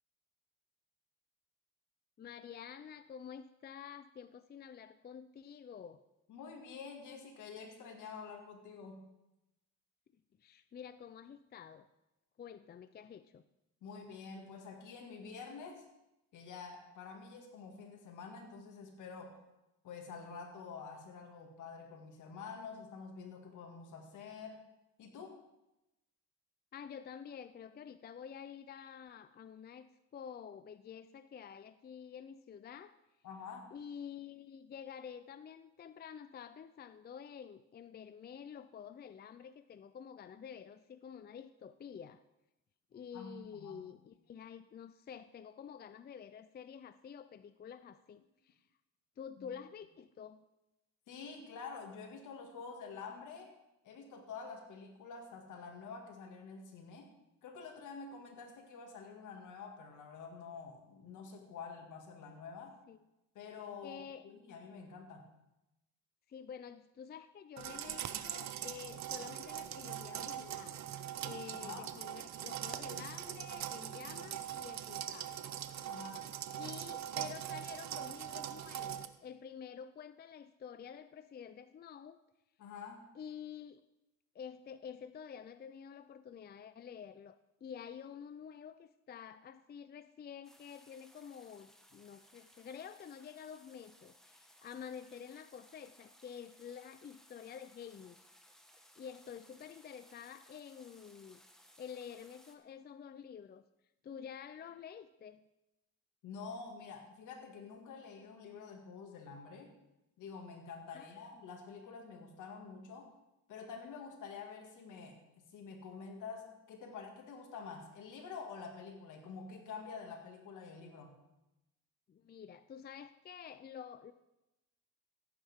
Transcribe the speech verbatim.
Mariana, ¿cómo estás? Tiempo sin hablar contigo. Muy bien, Jessica, ya extrañaba hablar contigo. Mira, ¿cómo has estado? Cuéntame, ¿qué has hecho? Muy bien, pues aquí en mi viernes, que ya para mí ya es como fin de semana, entonces espero pues al rato hacer algo padre con mis hermanos, estamos viendo qué podemos hacer. ¿Y tú? Ah, yo también, creo que ahorita voy a ir a, a una expo belleza que hay aquí en mi ciudad Ajá. y llegaré también temprano. Estaba pensando en, en verme los Juegos del Hambre, que tengo como ganas de ver así como una distopía. Y, Ajá. y dije, ay, no sé, tengo como ganas de ver series así o películas así. ¿Tú, tú las has visto? Sí, claro, yo he visto los Juegos del Hambre, he visto todas las películas, hasta la nueva que salió en el cine. Creo que el otro día me comentaste que iba a salir una nueva, pero la verdad no, no sé cuál va a ser la nueva, Sí. pero Eh, sí, a mí me encanta. sí, bueno, tú sabes que yo me he leído eh, solamente la trilogía original, eh, que son la- Los Juegos del Hambre, En Llamas y El Principito. Ajá. Y, pero salieron dos libros nuevos. El primero cuenta la historia del presidente Snow Ajá. y este, ese todavía no he tenido la oportunidad de leerlo. Y hay uno nuevo que está así recién, que tiene como, no sé, creo que no llega a dos meses. Amanecer en la cosecha, que es la historia de Jamie. Y estoy súper interesada en, en leerme esos, esos dos libros. ¿Tú ya los leíste? No, mira, fíjate que nunca he leído un libro de Juegos del Hambre. Digo, me encantaría. Ah, Las películas me gustaron mucho, pero también me gustaría ver si me, si me comentas qué te pare, qué te gusta más, el libro o la película, y como qué cambia de la película y el libro. mira, tú sabes que lo,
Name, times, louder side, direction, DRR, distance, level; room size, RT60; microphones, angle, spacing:
voice 1, 2.2-6.0 10.4-11.9 12.4-13.4 26.7-32.9 33.7-42.2 42.9-48.6 49.2-50.4 62.9-63.0 63.8-64.3 66.3-70.8 71.2-75.4 76.6-82.2 83.1-83.8 84.3-98.2 99.0-101.4 101.8-103.6 104.0-105.4 110.9-111.1 122.1-124.1, left 8 dB, 35° left, 12 dB, 0.5 m, -49 dB
voice 2, 6.3-9.0 13.8-15.9 16.3-19.4 19.8-24.6 25.0-25.4 33.2-33.7 43.1-43.8 49.4-49.5 51.1-53.5 53.8-57.1 57.4-62.8 63.3-65.3 71.6-71.9 75.9-76.3 82.6-83.1 106.2-109.7 110.2-113.1 113.5-115.2 115.5-121.2, left 5 dB, 80° left, 4 dB, 2.1 m, -48 dB
sound 1, 67.6-79.1, right 11 dB, 65° right, 0.8 m, -42 dB
sound 2, 90.4-102.6, equal, ahead, 1.4 m, -63 dB
15.5 x 9.2 x 3.6 m, 0.94 s
cardioid pair, 90°, 30 cm